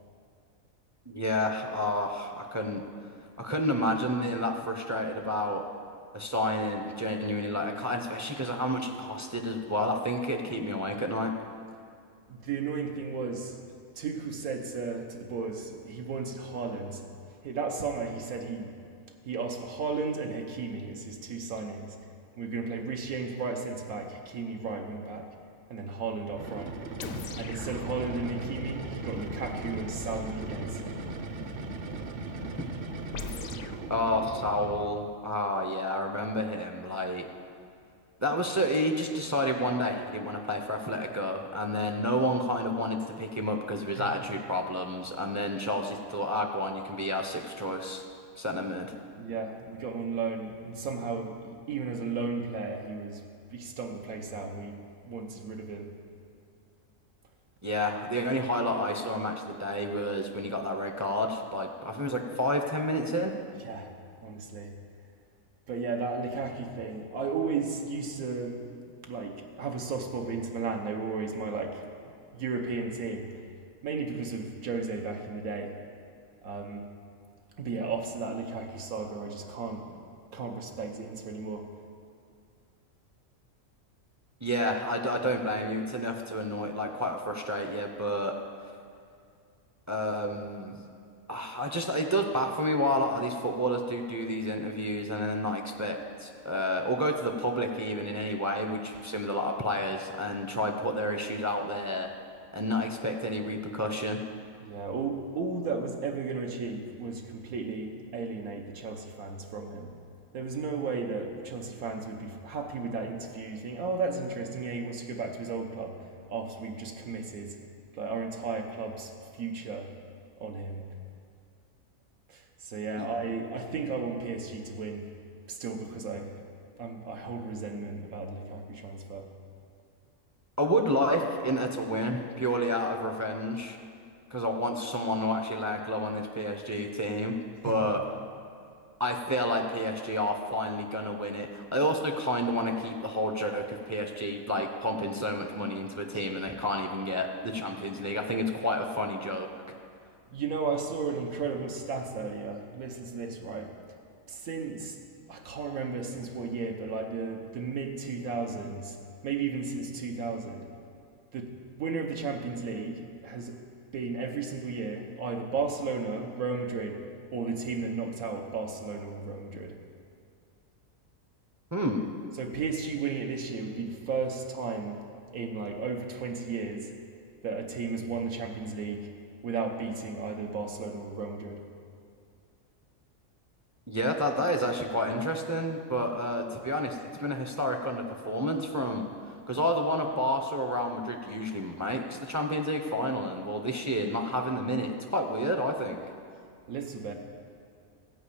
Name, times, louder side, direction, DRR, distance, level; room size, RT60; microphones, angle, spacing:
voice 1, 1.1-2.8 3.4-5.6 6.1-11.3 33.9-37.3 38.2-48.0 48.4-48.9 57.6-63.3 84.4-88.3 89.9-90.8 91.3-102.1 102.5-104.2 123.0-123.1 130.6-133.8 134.3-138.0 139.0-149.5 171.7-172.0 183.9-189.1 189.5-196.0, equal, 25° right, 4 dB, 0.3 m, -30 dB
voice 2, 12.3-13.6 13.9-17.1 17.4-18.8 19.2-22.0 22.4-25.3 25.7-26.8 27.4-30.8 44.0-44.1 49.2-53.2 53.5-55.9 63.6-63.9 64.2-64.7 65.7-68.7 69.1-71.8 72.3-73.4 73.8-75.8 76.4-76.9 77.6-80.0 80.3-81.7 104.6-109.9 110.3-117.6 117.9-119.9 120.4-120.9 122.3-125.1 125.5-126.3 126.8-129.3 137.6-137.8 150.3-153.7 154.3-155.0 155.3-159.0 159.2-160.7 161.3-163.6 163.9-167.0 167.3-169.8 172.4-175.0 175.3-176.9 177.4-179.1 179.4-181.6 196.7-197.1, right 4 dB, 90° right, 2 dB, 1.4 m, -34 dB
sound 1, 26.3-35.1, right 3 dB, 50° right, 0.7 m, -38 dB
sound 2, 27.0-31.3 33.1-33.8, left 7 dB, 80° left, 1.0 m, -43 dB
15.0 x 5.1 x 8.4 m, 2.3 s
omnidirectional pair, 1.4 m